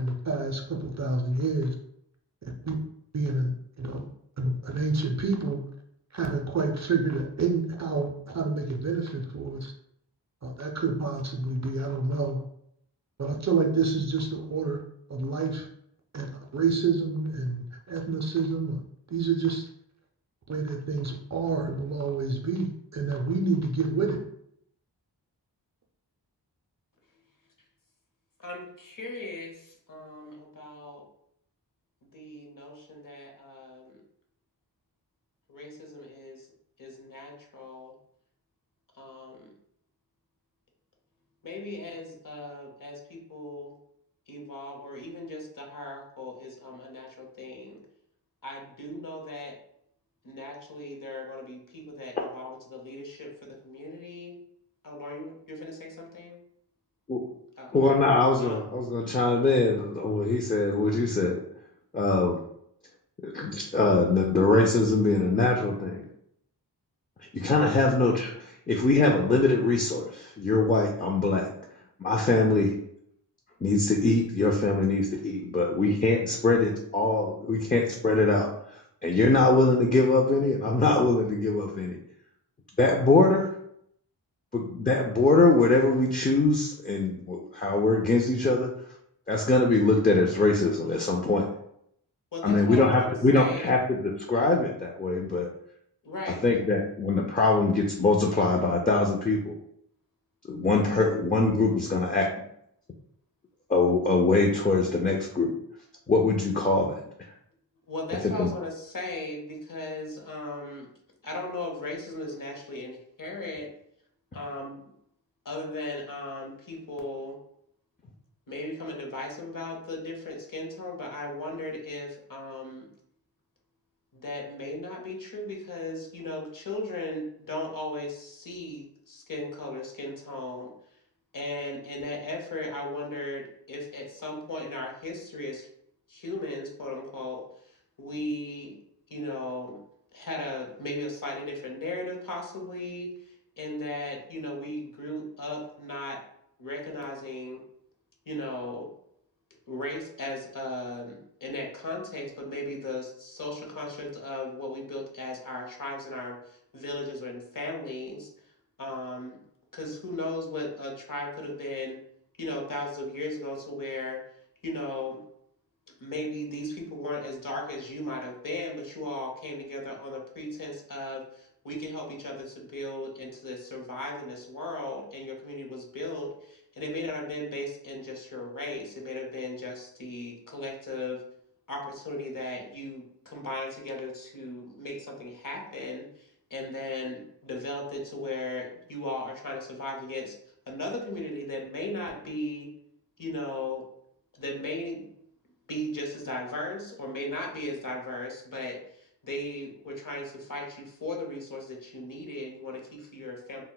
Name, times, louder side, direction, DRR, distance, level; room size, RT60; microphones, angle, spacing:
voice 1, 0.0-1.7 2.4-2.8 3.1-3.5 3.8-4.0 4.4-5.6 6.1-9.7 10.4-12.4 13.2-14.8 15.1-15.7 16.1-16.3 16.5-18.8 19.1-19.7 20.5-24.2, right 4 dB, 40° right, 2 dB, 0.4 m, -28 dB
voice 2, 28.4-31.1 32.1-34.0 35.5-36.5 36.8-37.9 39.0-39.5 41.4-43.7 44.3-47.8 48.4-49.6 50.2-54.4 54.8-56.4 57.6-57.7 58.4-58.6 92.3-93.7 96.0-96.6 107.9-110.9 111.2-113.7 114.3-114.8 115.4-117.4 118.5-122.9 124.1-130.7 131.3-135.7 136.1-138.8 139.1-139.8 140.1-146.2 146.6-147.6 148.3-148.9 149.7-158.3 158.8-159.4 159.7-162.0 162.4-164.2 164.6-165.2 166.0-181.2 181.7-190.4 190.7-192.7 193.2-193.9 194.3-195.1 195.7-203.6, left 2 dB, 50° left, 1 dB, 0.7 m, -37 dB
voice 3, 57.7-61.4 61.9-62.4 63.2-66.1 67.3-71.5 72.0-72.7 73.6-82.0 82.8-83.5 84.5-88.7 89.3-91.4 92.4-95.5 96.3-99.6 100.4-102.3 103.7-105.5 106.1-107.3 108.4-108.5, left 3 dB, 20° left, 0 dB, 0.4 m, -23 dB
2.2 x 2.1 x 3.8 m, 0.71 s
wide cardioid pair, 50°, 43 cm